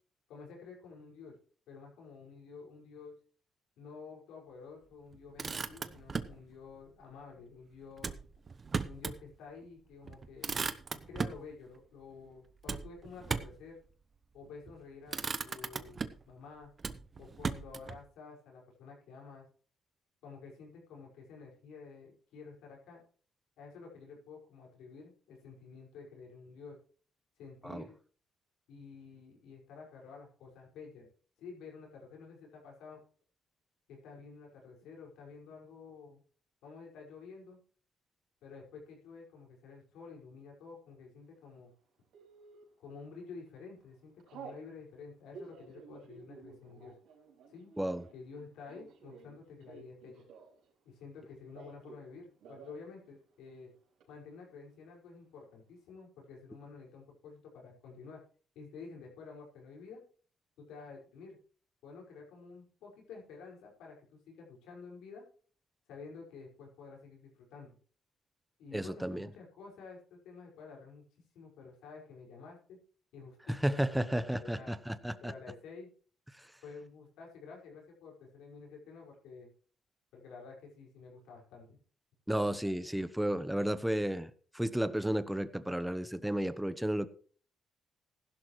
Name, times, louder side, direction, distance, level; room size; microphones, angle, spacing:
voice 1, 0.3-1.3 1.7-3.2 3.8-8.2 8.9-10.6 11.1-13.8 14.3-16.7 17.2-19.4 20.2-23.0 23.6-26.8 27.4-28.0 28.7-31.1 31.4-33.0 33.9-36.2 36.6-37.6 38.4-41.7 42.8-46.9 47.5-47.7 48.1-50.3 50.8-53.7 54.1-58.2 58.6-60.0 60.6-61.4 61.8-65.2 65.9-67.7 68.6-71.0 71.3-72.8 73.1-74.7 75.2-75.9 76.6-79.5 80.1-81.8, left 5 dB, 90° left, 5.2 m, -50 dB
Motor vehicle (road), 5.1-6.4 8.0-9.2 9.6-9.7 10.1-11.5 12.7-13.7 14.5-14.8 15.1-16.3 16.8-18.0, right 5 dB, 35° right, 0.9 m, -37 dB
Telephone, 42.1-42.6 43.2-43.5 43.8-44.6 45.2-50.7 51.0-52.1 52.3-52.8 53.1-53.2 53.5-54.0, right 5 dB, 85° right, 4.9 m, -52 dB
voice 2, 68.7-69.3 73.5-75.3 76.4-76.5 82.3-87.1, right 1 dB, 5° right, 0.9 m, -33 dB
15.5 x 11.5 x 3.1 m
cardioid pair, 90°, 0 cm